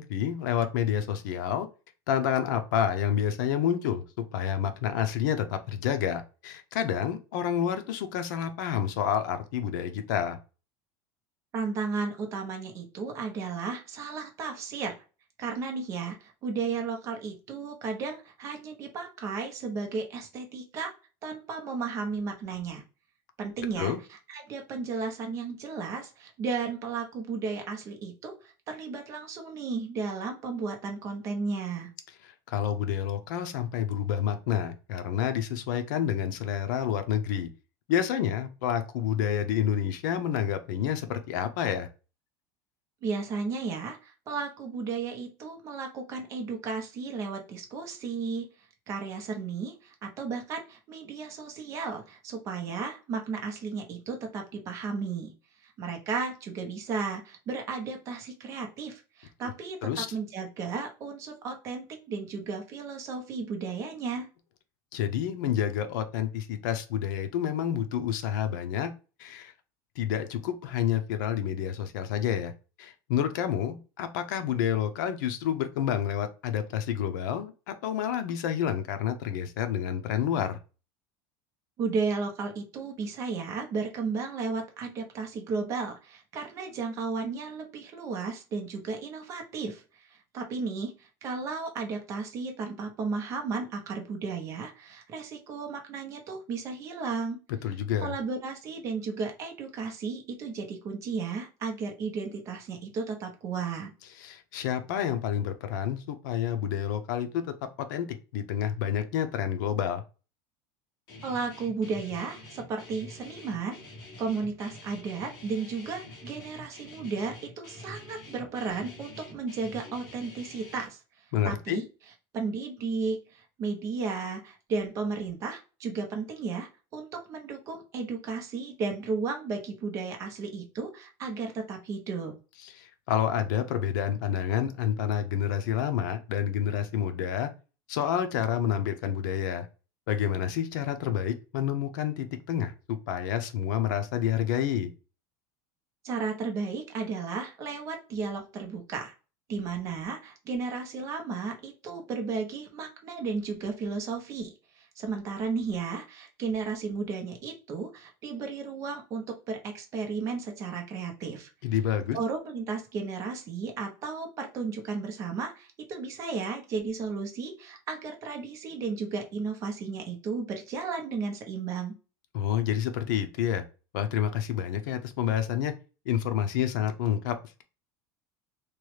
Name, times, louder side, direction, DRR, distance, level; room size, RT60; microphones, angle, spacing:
voice 1, 0.0-1.7 2.1-4.0 4.3-10.4 23.8-24.0 32.3-37.5 37.9-41.9 59.8-60.1 64.9-68.9 69.2-69.5 70.0-72.5 72.8-80.6 97.6-98.1 104.2-107.4 107.8-108.1 108.3-110.0 121.3-121.8 132.6-137.5 137.9-139.7 140.1-144.9 161.6-162.2 172.3-173.6 173.9-175.7 176.1-177.4, left 9 dB, 90° left, 8 dB, 0.5 m, -29 dB
voice 2, 11.5-15.0 15.4-20.9 21.2-22.8 23.4-31.9 43.0-48.5 48.9-55.3 55.6-64.3 81.8-97.4 98.0-103.9 111.2-113.8 114.2-121.9 122.3-132.3 146.0-149.1 149.5-161.5 162.1-171.9, right 4 dB, 30° right, 3 dB, 0.7 m, -34 dB
Guitar, 111.1-120.9, left 2 dB, 45° left, 1.5 m, -47 dB
3.0 x 2.3 x 3.1 m, 0.33 s
cardioid pair, 165°, 10 cm